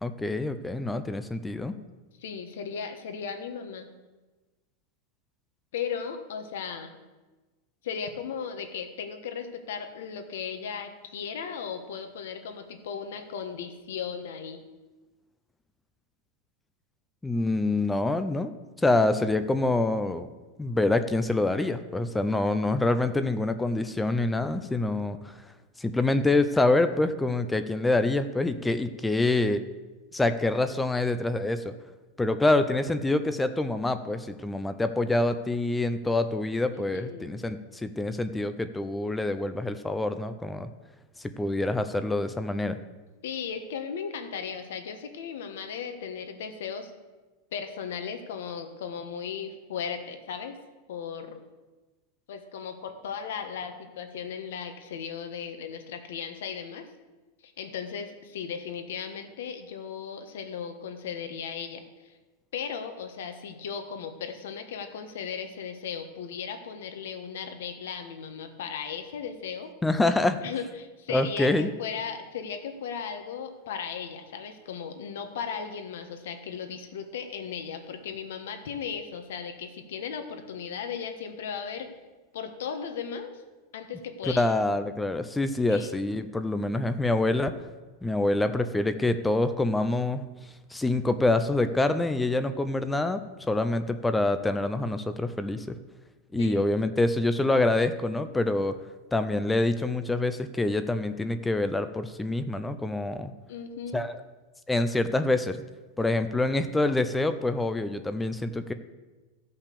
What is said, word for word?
Ok, ok, no, tiene sentido. Sí, sería, sería mi mamá. Pero, o sea, sería como de que tengo que respetar lo que ella quiera o puedo poner como tipo una condición ahí. Mm, no, no. O sea, sería como ver a quién se lo daría. Pues, o sea, no, no es realmente ninguna condición ni nada, sino simplemente saber, pues, como que a quién le darías, pues, y qué, y qué, o sea, qué razón hay detrás de eso. Pero claro, tiene sentido que sea tu mamá, pues, si tu mamá te ha apoyado a ti en toda tu vida, pues, tiene, sen- sí tiene sentido que tú le devuelvas el favor, ¿no? Como si pudieras hacerlo de esa manera. Sí, es que a mí me encantaría, o sea, yo sé que mi mamá debe tener deseos personales como, como muy fuertes, ¿sabes? Por, pues como por toda la, la situación en la que se dio de, de nuestra crianza y demás. Entonces, sí, definitivamente yo se lo concedería a ella. Pero, o sea, si yo como persona que va a conceder ese deseo pudiera ponerle una regla a mi mamá para ese deseo, Ok. sería que fuera, sería que fuera algo para ella, ¿sabes? Como no para alguien más, o sea, que lo disfrute en ella, porque mi mamá tiene eso, o sea, de que si tiene la oportunidad, ella siempre va a ver por todos los demás antes que por ella. Claro, claro, sí, sí, Sí. así por lo menos es mi abuela. Mi abuela prefiere que todos comamos cinco pedazos de carne y ella no comer nada solamente para tenernos a nosotros felices. Y Sí. obviamente eso yo se lo agradezco, ¿no? Pero también le he dicho muchas veces que ella también tiene que velar por sí misma, ¿no? Como, o Ujú. sea, en ciertas veces. Por ejemplo, en esto del deseo, pues obvio, yo también siento que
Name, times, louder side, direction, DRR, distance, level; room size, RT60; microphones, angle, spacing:
voice 1, 0.0-1.8 17.2-18.5 18.8-20.3 20.6-25.3 25.8-29.6 30.1-31.7 32.2-40.7 41.4-42.8 69.8-70.4 71.1-71.7 84.3-87.5 88.0-90.2 90.7-93.2 93.5-95.8 96.3-98.7 99.1-103.3 103.9-104.2 104.7-105.6 106.0-108.7, left 2 dB, 5° left, 10 dB, 0.4 m, -26 dB
voice 2, 2.2-3.9 5.7-6.9 7.8-14.6 36.7-37.3 43.2-46.9 47.5-50.6 50.9-51.4 52.3-56.9 57.4-62.1 62.5-69.7 70.4-81.9 82.3-83.4 83.7-84.5 85.7-85.9 96.3-96.7 103.5-104.0, left 7 dB, 75° left, 7 dB, 1.4 m, -36 dB
14.0 x 5.7 x 6.8 m, 1.2 s
supercardioid pair, 180°, 0 cm